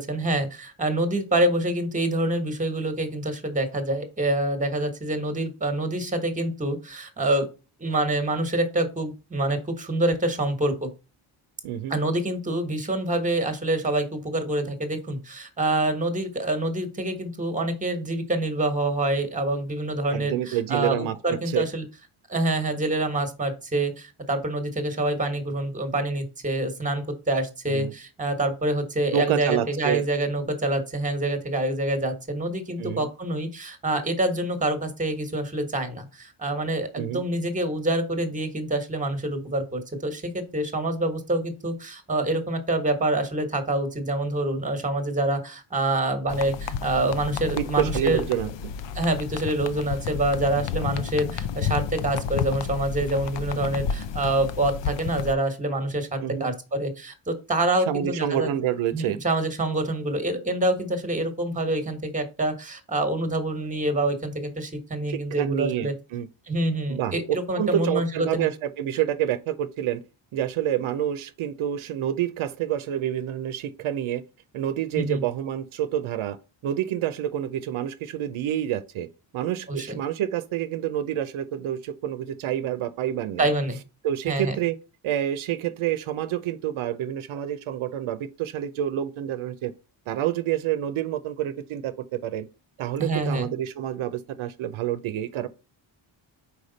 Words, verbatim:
ছেন হ্যাঁ, আ নদীর পাড়ে বসে কিন্তু এই ধরনের বিষয়গুলোকে কিন্তু আসলে দেখা যায়। অ্যা দেখা যাচ্ছে যে নদীর আ নদীর সাথে কিন্তু আ মানে মানুষের একটা খুব মানে খুব সুন্দর একটা সম্পর্ক। হু, হু। আ নদী কিন্তু ভীষণভাবে আসলে সবাইকে উপকার করে থাকে। দেখুন আ নদীর আ নদীর থেকে কিন্তু অনেকের জীবিকা নির্বাহ হয় এবং বিভিন্ন ধরনের একদমই তাই। আ জেলেরা মাছ উপকার কিন্তু মারছে। আসলে হ্যাঁ, হ্যাঁ, জেলেরা মাছ মারছে। তারপর নদী থেকে সবাই পানি গ্রহণ পানি নিচ্ছে, স্নান করতে আসছে। হুম। আ তারপরে হচ্ছে এক নৌকা জায়গা থেকে চালাচ্ছে। আরেক জায়গায় নৌকা চালাচ্ছে, হ্যাঁ, এক জায়গা থেকে আরেক জায়গায় যাচ্ছে। নদী কিন্তু হুম। কখনোই আ এটার জন্য কারো কাছ থেকে কিছু আসলে চায় না। আ মানে হু, হু। একদম নিজেকে উজাড় করে দিয়ে কিন্তু আসলে মানুষের উপকার করছে। তো সেক্ষেত্রে সমাজ ব্যবস্থাও কিন্তু আ এরকম একটা ব্যাপার আসলে থাকা উচিত। যেমন ধরুন আ সমাজে যারা আ মানে আ মানুষের বিত্তশালী মানুষের লোকজন আছে। হ্যাঁ, বিত্তশালী লোকজন আছে বা যারা আসলে মানুষের স্বার্থে কাজ করে যেমন সমাজে যেমন বিভিন্ন ধরনের আ পদ থাকে না? যারা আসলে মানুষের হু, স্বার্থে হু। কাজ করে। তো তারাও কিন্তু সামাজিক দেখা যায় সংগঠনরা রয়েছে। হুম, সামাজিক সংগঠনগুলো এর এনরাও কিন্তু আসলে এরকমভাবে এখান থেকে একটা আ অনুধাবন নিয়ে বা ওইখান থেকে একটা শিক্ষা নিয়ে কিন্তু শিক্ষা এগুলো নিয়ে আসলে হুম। হুম, হুম। বাহ! এ এরকম একটা অত্যন্ত মন মানসিকতা চমৎকারভাবে আসলে আপনি বিষয়টাকে ব্যাখ্যা করছিলেন যে, আসলে মানুষ কিন্তু স নদীর কাছ থেকেও আসলে বিভিন্ন ধরনের শিক্ষা নিয়ে নদীর যে, হুম, যে হুম। বহমান স্রোতধারা, নদী কিন্তু আসলে কোন কিছু মানুষকে শুধু দিয়েই যাচ্ছে। মানুষ অবশ্যই। মানুষের কাছ থেকে কিন্তু নদীর আসলে কিন্তু কোন কিছু চাইবার বা পাইবার নেই। তাই মানে তো হ্যাঁ, হ্যাঁ। সেক্ষেত্রে অ্যা সেক্ষেত্রে সমাজও কিন্তু বা বিভিন্ন সামাজিক সংগঠন বা বিত্তশালী যে লোকজন যারা রয়েছেন, তারাও যদি আসলে নদীর মতন করে একটু চিন্তা করতে পারেন, তাহলেও হ্যাঁ, কিন্তু হ্যাঁ। আমাদের এই সমাজ ব্যবস্থাটা আসলে ভালোর দিকেই। কারণ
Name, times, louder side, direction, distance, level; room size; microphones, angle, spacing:
voice 1, 0.0-7.5 7.8-10.9 11.9-21.8 22.3-48.2 48.9-58.5 58.9-65.9 66.5-68.5 74.9-75.2 79.7-80.0 83.4-83.8 84.2-84.5 93.0-93.5, right 1 dB, 15° right, 1.3 m, -26 dB
voice 2, 11.6-12.0 20.1-21.7 27.7-27.9 29.1-30.0 32.8-33.1 36.9-37.2 47.5-48.5 56.2-56.5 57.9-59.2 65.1-66.3 66.9-70.0 70.3-74.2 74.5-76.4 76.6-79.1 79.3-83.5 84.0-84.8 85.0-89.7 90.1-92.5 92.8-95.5, right 11 dB, 75° right, 0.7 m, -28 dB
sound 1, 46.3-55.3, left 7 dB, 60° left, 0.6 m, -31 dB
5.0 x 4.7 x 4.0 m
cardioid pair, 130°, 50 cm